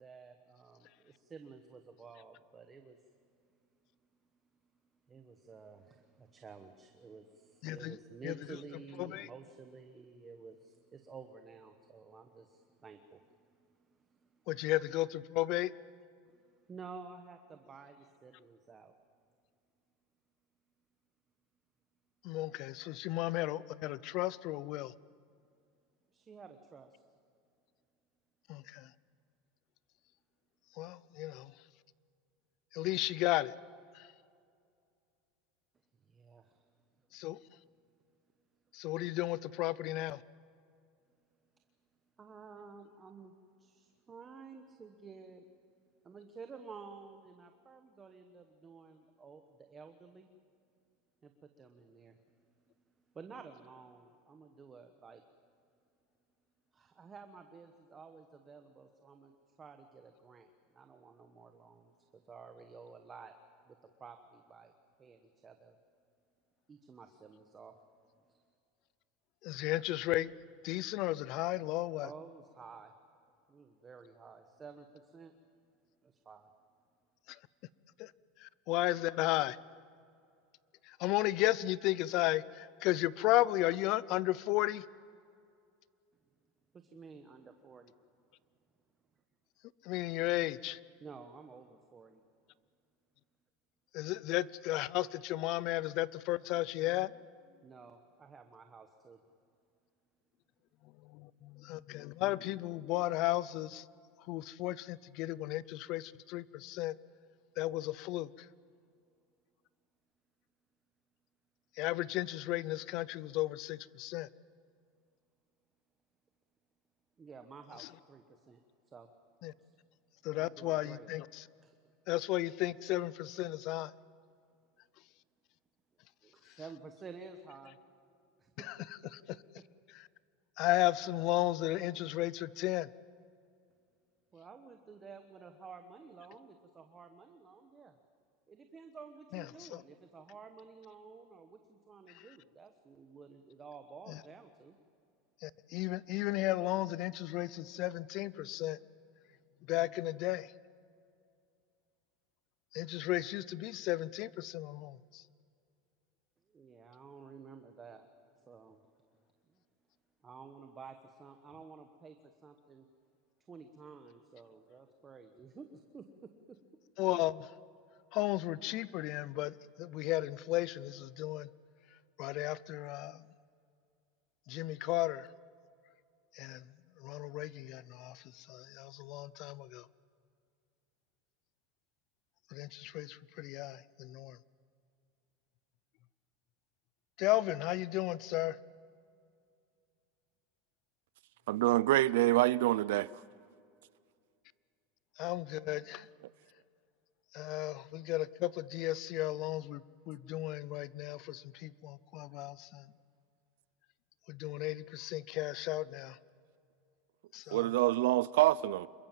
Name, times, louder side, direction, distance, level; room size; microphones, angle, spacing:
voice 1, 0.0-3.0 5.1-13.5 13.9-14.4 16.3-18.9 26.1-27.0 36.1-36.6 42.2-43.3 43.6-45.5 46.0-50.3 51.2-52.2 53.1-55.2 56.7-63.3 63.7-64.7 65.0-65.7 66.7-67.8 68.3-68.4 72.0-72.9 73.5-75.3 76.0-76.5 86.7-87.9 91.0-92.2 97.6-99.2 117.2-118.6 118.9-119.1 119.6-119.7 120.3-121.1 121.6-121.7 126.2-127.8 128.4-129.4 134.3-137.9 138.5-144.8 156.5-158.1 158.4-158.8 159.5-159.6 160.2-162.9 163.5-166.6, right 5 dB, 20° right, 1.2 m, -52 dB
voice 2, 7.6-8.0 8.2-8.4 9.0-9.3 14.5-15.7 22.2-24.9 28.5-28.9 30.8-31.5 32.7-33.5 33.9-34.1 37.1-37.4 38.7-40.2 69.4-70.3 70.6-72.1 77.3-77.4 78.0-78.1 78.4-79.6 80.8-84.8 89.8-90.8 93.9-97.1 101.0-103.8 104.3-107.0 107.6-108.5 111.8-114.3 117.8-117.9 119.4-119.5 120.2-121.4 122.1-123.9 128.6-128.8 129.9-130.0 130.6-132.9 139.3-139.8 142.1-142.2 144.1-144.2 145.4-148.8 149.7-150.5 152.7-155.2 167.0-167.5 168.1-171.5 172.2-173.3 174.5-175.3 176.3-176.7 177.0-179.9 182.5-184.4 187.2-188.6 195.2-196.1 197.3-202.9 204.3-206.2 207.3-207.7, left 17 dB, 50° left, 0.6 m, -34 dB
voice 3, 191.5-193.1 207.5-208.9, right 17 dB, 85° right, 0.5 m, -26 dB
27.5 x 22.5 x 7.6 m
supercardioid pair, 155°, 0 cm